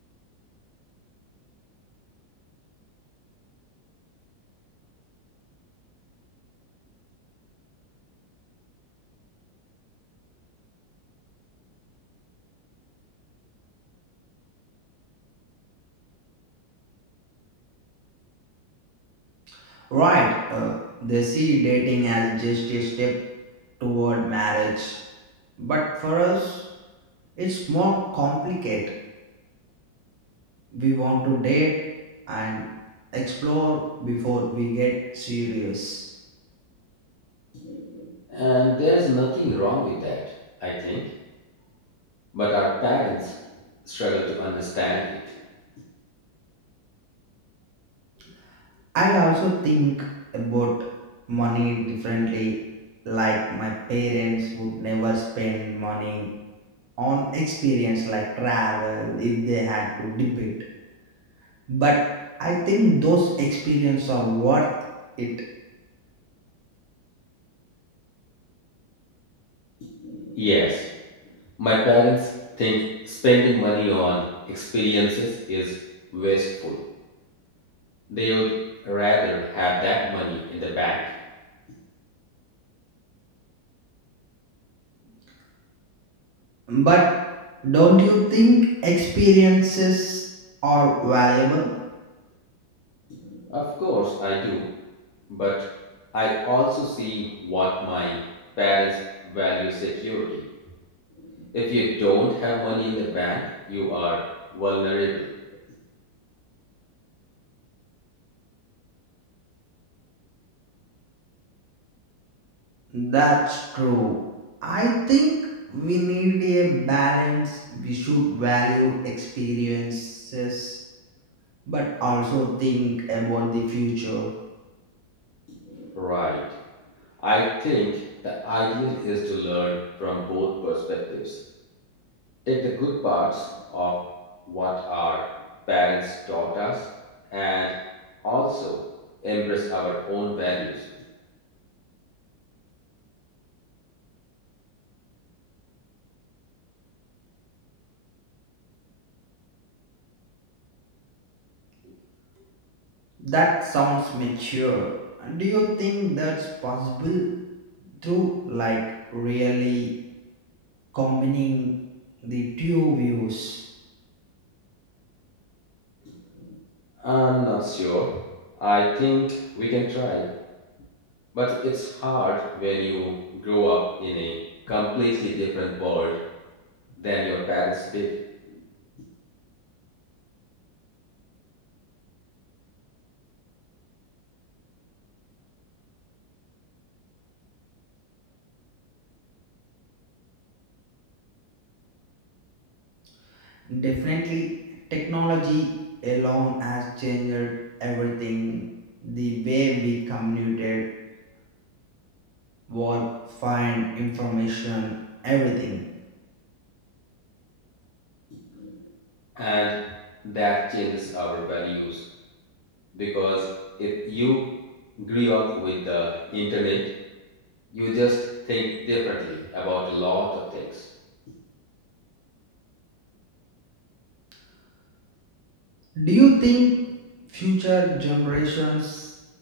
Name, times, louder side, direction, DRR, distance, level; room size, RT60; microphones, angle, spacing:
voice 1, 19.9-20.7 21.0-23.1 23.8-25.0 25.6-26.6 27.4-28.8 30.7-31.7 32.3-32.6 33.1-36.1 48.9-50.0 50.3-50.7 51.3-52.5 53.1-56.3 57.0-60.5 61.7-62.0 62.4-64.7 65.2-65.3 86.7-87.1 87.6-90.2 90.6-91.7 112.9-114.2 114.6-115.4 115.7-120.8 121.7-124.3 153.2-154.9 155.2-157.3 158.0-158.8 159.1-159.9 160.9-161.7 162.2-163.6 193.7-194.5 194.9-195.7 196.0-197.5 197.8-198.6 199.0-200.8 202.7-203.0 203.4-204.9 205.2-205.8 225.9-226.7 227.3-229.1, right 1 dB, 80° right, -2 dB, 1.4 m, -22 dB
voice 2, 37.6-40.2 40.6-41.0 42.3-43.4 43.9-45.4 70.0-70.8 71.6-72.3 72.6-75.7 76.1-76.8 78.1-78.6 78.8-81.1 93.2-94.7 95.3-95.6 96.1-98.2 98.6-99.0 99.2-100.5 101.2-104.2 104.5-105.3 125.7-126.4 127.2-131.4 132.5-134.0 134.5-135.2 135.7-136.9 137.3-137.7 138.2-138.8 139.2-140.9 166.1-166.5 167.0-168.2 168.6-170.3 171.3-173.1 173.4-174.4 174.7-176.2 177.0-178.1 208.6-208.7 209.4-209.7 210.2-212.0 212.9-213.5 213.8-214.5 215.0-216.8 217.7-220.9, equal, 75° left, -7 dB, 0.8 m, -24 dB
3.2 x 2.2 x 2.6 m, 1.1 s
omnidirectional pair, 2.1 m